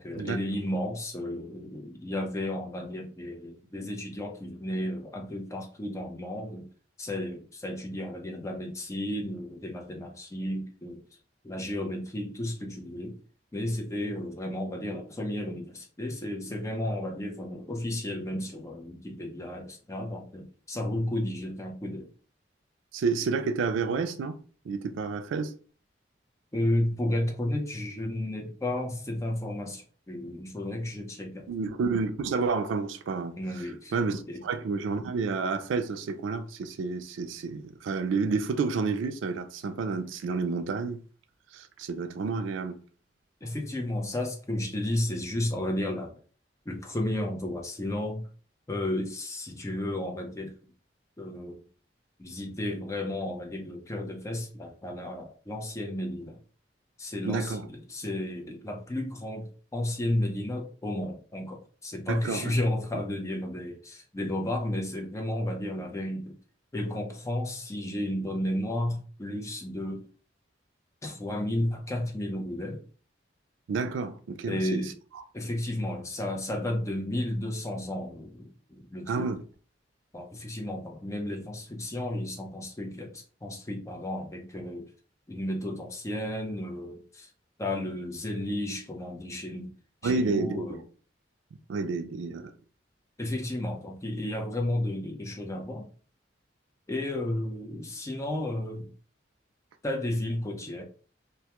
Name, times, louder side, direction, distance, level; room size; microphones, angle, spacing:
voice 1, 0.0-6.7 7.0-11.0 11.4-13.2 13.5-22.1 26.5-31.5 33.4-33.9 34.3-34.4 43.4-46.1 46.7-48.3 48.7-50.5 51.2-51.6 52.2-56.4 57.0-66.4 66.7-70.0 71.0-72.8 74.5-74.9 75.3-79.3 80.1-84.9 85.3-87.3 87.6-89.7 90.0-90.8 93.2-95.9 96.9-98.9 99.8-100.9, left 1 dB, 15° left, 0.4 m, -33 dB
voice 2, 22.9-24.4 24.6-25.5 31.5-33.6 33.9-41.0 41.5-42.8 57.2-57.6 62.1-62.5 73.7-74.9 79.1-79.4 90.0-90.6 91.7-92.5, right 4 dB, 90° right, 0.3 m, -30 dB
2.2 x 2.0 x 2.8 m
head